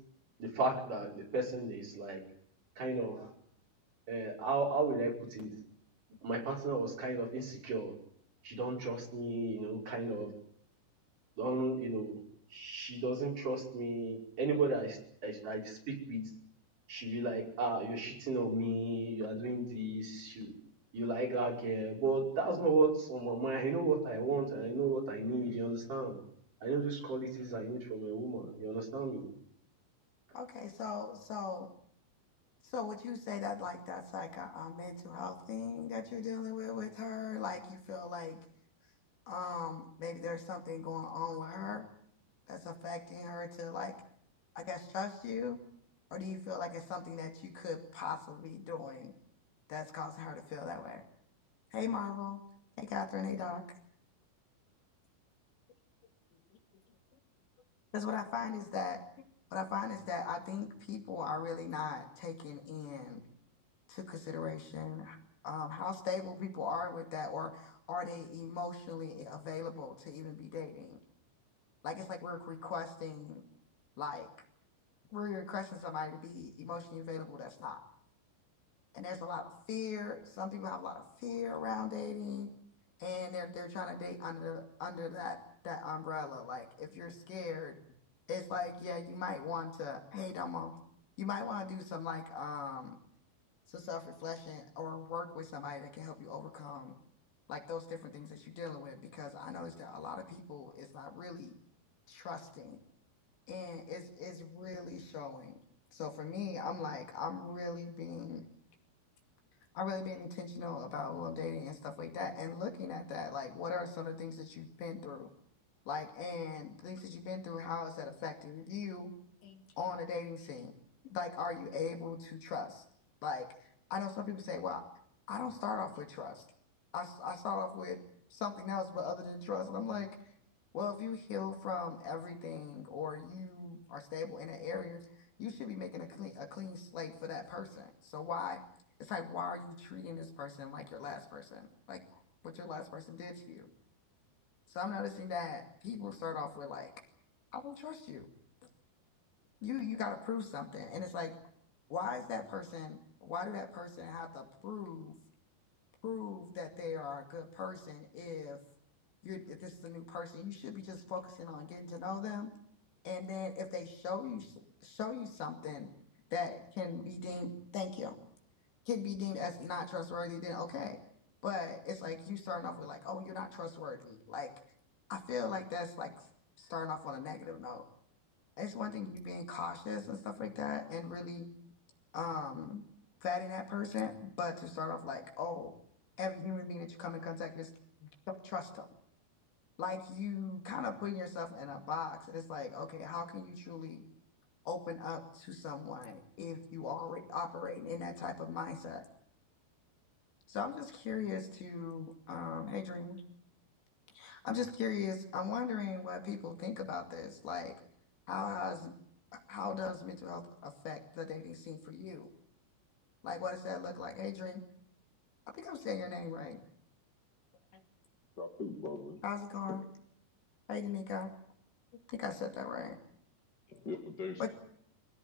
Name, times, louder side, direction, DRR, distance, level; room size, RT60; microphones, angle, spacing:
voice 1, 0.4-2.2 2.8-3.3 4.1-5.5 6.2-7.9 8.4-10.3 11.4-12.2 12.5-16.3 16.9-20.5 20.9-26.2 26.6-29.3, right 3 dB, 45° right, -1 dB, 6.6 m, -34 dB
voice 2, 30.3-31.7 32.6-38.4 39.3-41.9 42.5-44.0 44.6-45.6 46.1-49.1 49.7-51.0 51.7-52.4 52.8-53.6 57.9-59.0 59.5-63.2 63.9-65.2 65.4-71.0 71.8-73.4 74.0-74.3 75.1-77.8 78.9-82.5 83.0-85.4 85.6-87.8 88.3-90.7 91.2-93.0 93.7-97.0 97.5-101.5 102.1-102.8 103.5-105.6 105.9-108.4 109.7-115.3 115.9-119.1 119.4-120.7 121.0-122.8 123.2-124.8 125.3-126.5 126.9-128.0 128.3-130.1 130.7-135.0 135.4-138.6 139.0-143.7 144.7-146.9 147.5-148.3 149.6-151.4 151.9-155.2 156.0-158.6 159.2-162.5 163.0-164.6 164.8-165.9 166.3-168.2 168.9-171.0 171.4-174.5 175.1-176.3 176.6-177.8 178.6-181.5 182.1-182.8 183.2-185.7 186.2-187.7 188.0-188.9 189.8-194.0 194.7-199.0 200.5-203.2 204.1-207.7 208.3-208.9 209.3-212.3 213.2-214.6 215.5-216.6 219.2-219.8 220.7-221.3 222.1-223.0 224.4-224.5, left 6 dB, 75° left, 4 dB, 4.7 m, -40 dB
voice 3, 218.4-219.2 219.7-219.8 223.7-224.5, left 4 dB, 35° left, 3 dB, 1.9 m, -41 dB
26.5 x 17.0 x 9.5 m, 0.66 s
omnidirectional pair, 5.1 m